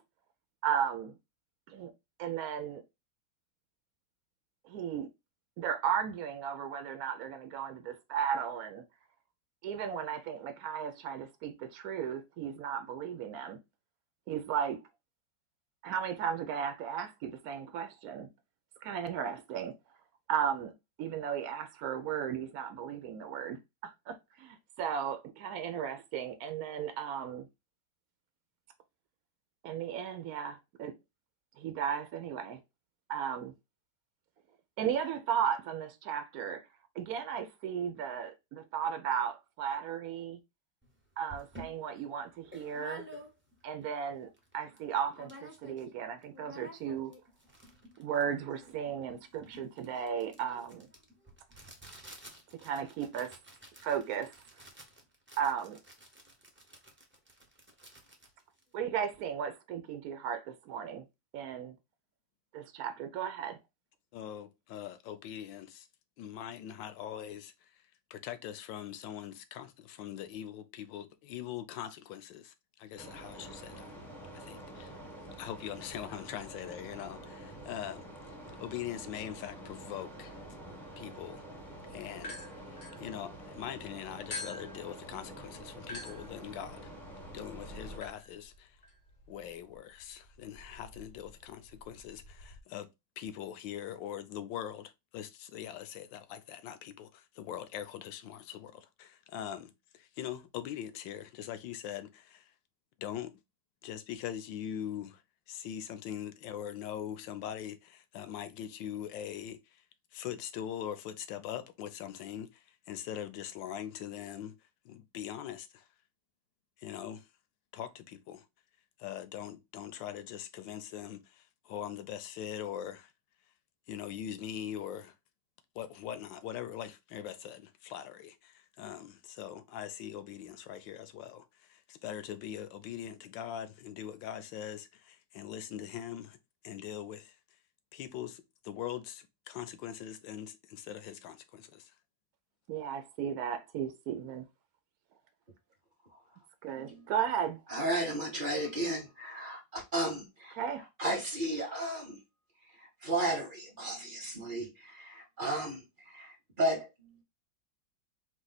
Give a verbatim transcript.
Um, and then he, they're arguing over whether or not they're going to go into this battle. And even when I think Micaiah is trying to speak the truth, he's not believing him. He's like, how many times are we going to have to ask you the same question? It's kind of interesting. Um, even though he asked for a word, he's not believing the word. So kind of interesting. And then um, in the end, yeah, it, he dies anyway. Um, any other thoughts on this chapter? Again, I see the the thought about flattery, uh, saying what you want to hear, and then I see authenticity again. I think those are two words we're seeing in Scripture today um, to kind of keep us focused. Um, what are you guys seeing? What's speaking to your heart this morning in this chapter? Go ahead. So, uh, obedience might not always protect us from someone's con- from the evil people, evil consequences. I guess that's how I should say that. I think. I hope you understand what I'm trying to say there. You know, uh, obedience may in fact provoke people, and you know, in my opinion, I just rather deal with the consequences from people than God. Dealing with His wrath is way worse than having to deal with the consequences of people here or the world. Let's yeah, let's say it that like that, not people, the world. Air quotation marks, the world. Um, you know, obedience here, just like you said. Don't just because you see something or know somebody that might get you a footstool or footstep up with something, instead of just lying to them, be honest. You know, talk to people. Uh, don't don't try to just convince them, oh, I'm the best fit, or you know, use me or what whatnot, whatever. Like Mary Beth said, flattery. Um, so I see obedience right here as well. It's better to be obedient to God and do what God says and listen to Him and deal with people's, the world's consequences and instead of His consequences. Yeah, I see that too, Stephen. That's good. Go ahead. All right, I'm going to try it again. Um, okay. I see um, flattery, obviously, um, but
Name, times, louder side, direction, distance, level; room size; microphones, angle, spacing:
voice 1, 0.6-1.1 1.7-1.9 2.2-2.8 4.6-5.1 5.6-8.8 9.6-13.6 14.3-14.8 15.8-18.3 18.8-19.7 20.3-20.7 21.0-27.5 29.6-30.9 31.6-32.6 33.1-33.5 34.8-36.7 37.0-40.4 41.2-43.0 43.6-47.1 48.0-50.9 52.5-53.3 53.8-54.3 55.4-55.8 58.7-61.0 61.3-61.8 62.5-63.6 142.7-144.4 146.6-147.6 150.6-150.8, right 8 dB, 70° right, 0.9 m, -35 dB
sound 1, 40.8-40.9 41.3-43.7 44.1-44.2 44.4-44.8 45.1-46.0 46.2-59.3, equal, 15° right, 0.3 m, -52 dB
voice 2, 64.1-65.9 66.2-67.5 68.1-72.5 72.8-73.9 74.3-74.9 75.4-78.1 78.6-80.3 81.0-81.4 81.9-82.4 83.0-86.9 87.3-88.7 89.3-92.9 93.2-102.4 103.0-103.3 103.8-105.2 105.5-109.6 110.1-112.5 112.9-114.5 114.8-115.8 116.8-117.2 117.7-118.4 119.0-121.2 121.7-123.1 123.9-125.1 125.8-131.4 131.7-136.4 136.6-137.3 137.9-141.9, left 10 dB, 80° left, 1.3 m, -42 dB
sound 2, 72.9-88.0, right 1 dB, ahead, 0.8 m, -47 dB
sound 3, 82.2-83.6 84.3-92.6, left 2 dB, 45° left, 0.6 m, -48 dB
voice 3, 147.7-150.6 151.0-152.2 152.8-157.2, right 1 dB, 35° right, 1.1 m, -34 dB
4.4 x 2.5 x 3.9 m
omnidirectional pair, 2.0 m